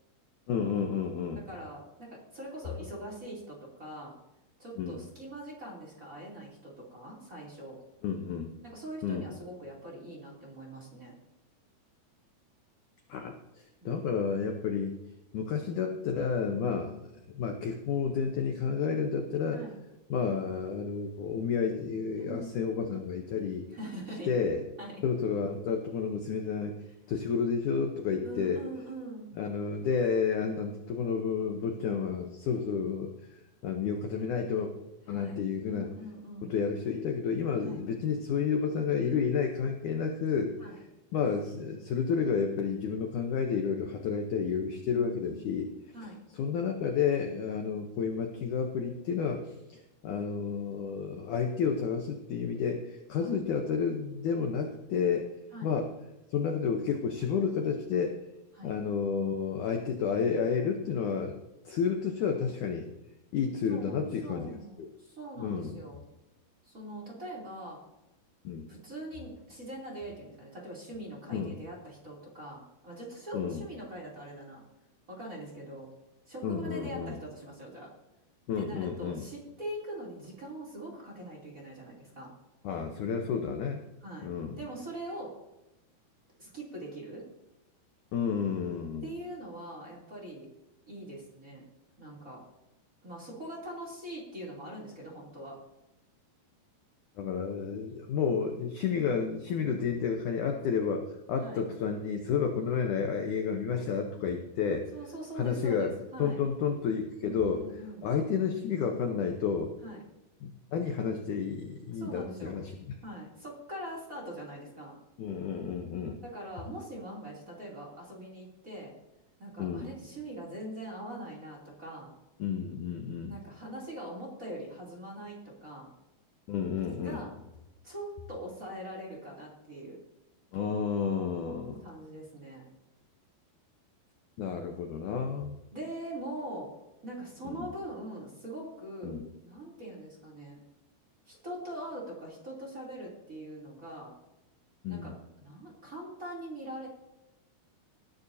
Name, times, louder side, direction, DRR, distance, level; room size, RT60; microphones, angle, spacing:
voice 1, 0.5-1.4 4.8-5.0 8.0-8.5 9.0-9.3 13.1-14.9 15.3-19.6 20.1-23.7 24.3-24.6 25.0-26.7 27.1-28.6 29.4-33.1 33.6-34.7 35.1-35.9 36.5-40.6 41.1-45.7 46.3-55.3 55.6-55.9 56.3-58.2 58.6-61.4 61.7-62.9 63.3-64.9 65.4-65.8 68.4-68.7 71.3-71.5 73.3-73.7 76.4-77.2 78.5-79.2 82.6-83.8 84.2-84.6 88.1-89.1 97.2-104.9 105.4-105.9 106.2-109.7 110.4-112.7 115.2-116.2 119.6-119.9 122.4-123.4 126.5-127.2 130.5-131.9 134.4-135.6 137.5-137.7 139.0-139.2 144.8-145.1, left 6 dB, 70° left, 4 dB, 2.0 m, -31 dB
voice 2, 1.4-4.1 4.6-7.8 8.6-11.1 13.8-14.0 19.5-19.7 22.2-22.7 23.7-24.3 24.8-25.0 28.2-29.3 35.1-35.4 35.7-36.5 37.6-37.8 40.6-40.8 44.9-45.7 45.9-46.2 53.2-53.4 55.5-55.7 58.5-58.7 63.7-66.0 66.6-67.8 68.7-74.6 75.1-75.9 76.3-77.9 78.5-82.3 84.0-85.3 86.4-87.2 89.0-90.5 90.9-91.6 92.0-92.4 93.0-95.6 101.4-101.6 104.9-106.4 107.2-108.1 109.8-110.0 111.9-112.6 113.0-115.0 116.2-118.9 119.4-122.1 123.3-125.9 127.0-127.3 127.8-130.0 131.8-132.7 135.7-136.7 137.0-139.2 139.4-140.6 141.3-144.1 144.9-145.1 145.4-146.9, right 1 dB, 20° right, -4 dB, 3.0 m, -42 dB
19.0 x 11.5 x 2.8 m, 0.93 s
omnidirectional pair, 4.6 m